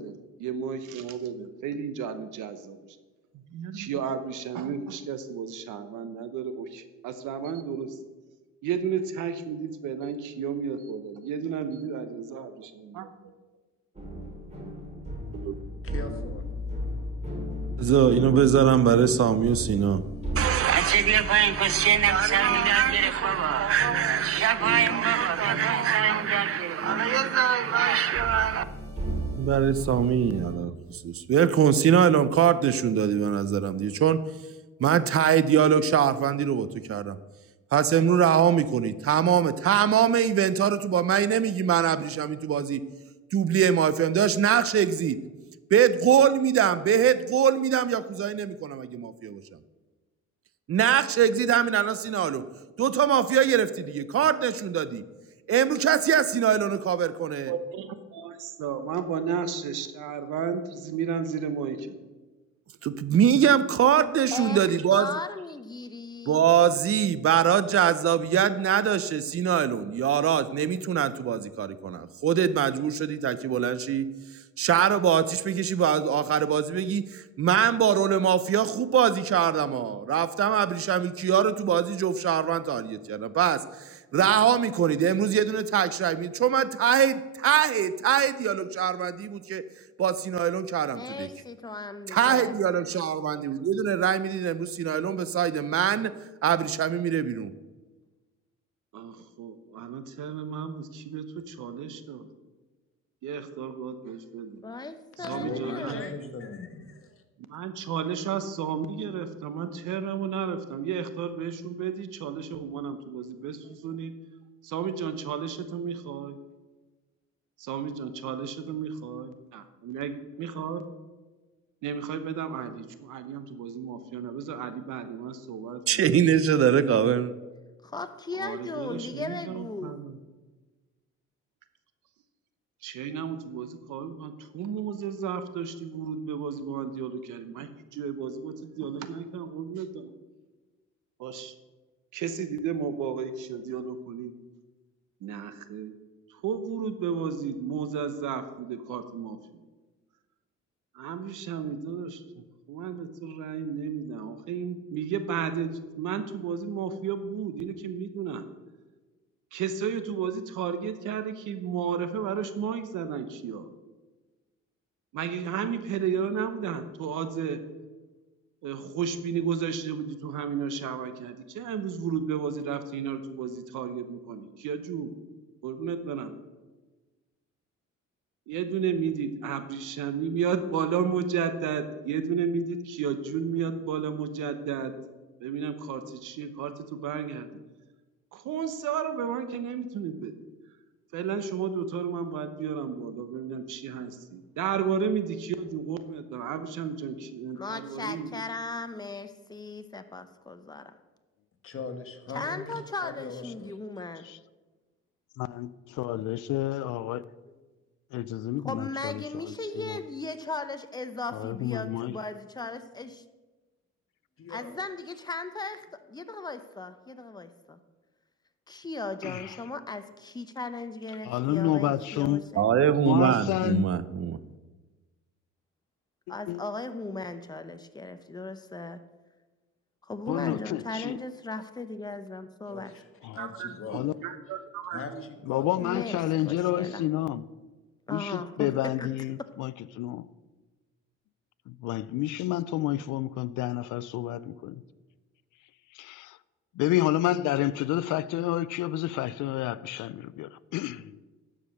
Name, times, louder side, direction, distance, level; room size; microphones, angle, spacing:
voice 1, 0.0-2.8 3.3-8.0 8.6-13.3 57.5-61.9 98.9-102.3 103.2-104.6 105.3-106.3 107.5-114.1 114.6-116.4 117.6-120.8 121.8-126.0 128.3-130.2 132.8-140.1 141.2-141.5 142.1-144.3 145.2-146.0 146.3-149.4 150.9-158.4 159.5-163.7 165.1-167.6 168.6-175.1 175.6-176.3 178.5-184.9 185.4-187.5 188.3-190.3 191.1-198.4 233.4-235.2, right 7 dB, 85° right, 1.0 m, -33 dB
sound 1, 13.9-30.5, equal, 20° right, 2.9 m, -35 dB
voice 2, 15.8-16.4 105.2-107.2 201.6-203.8 214.4-214.7 232.7-233.1 233.3-234.0 234.9-235.9 236.2-236.3 236.6-236.8, left 4 dB, 45° left, 1.3 m, -40 dB
voice 3, 17.8-20.1 20.4-28.7 29.4-34.2 34.8-37.2 37.7-42.9 43.3-45.2 45.7-49.4 50.7-52.5 52.8-55.0 55.5-57.5 62.8-65.1 66.3-74.1 74.6-83.6 84.1-89.6 90.0-91.3 92.1-97.5 125.9-127.3 222.6-224.4, right 9 dB, 50° right, 0.6 m, -23 dB
voice 4, 64.0-66.4 90.9-92.5 104.6-106.1 127.8-130.0 197.5-200.9 202.3-204.3 207.5-207.6 208.6-213.2 214.5-217.8 218.7-222.9 226.3-229.0 230.0-232.9 235.8-237.0 238.1-238.7 239.0-239.1, left 3 dB, 15° left, 0.8 m, -37 dB
voice 5, 205.4-207.3 208.1-210.0 211.3-212.1 219.2-219.5 221.2-222.4 223.0-223.9 226.5-226.6 230.3-231.2 233.2-233.4 233.9-234.1 235.5-237.4 238.1-240.2 241.7-244.8 245.9-246.4 246.8-251.2, left 14 dB, 85° left, 0.5 m, -29 dB
12.5 x 5.0 x 6.4 m
cardioid pair, 90°, 30 cm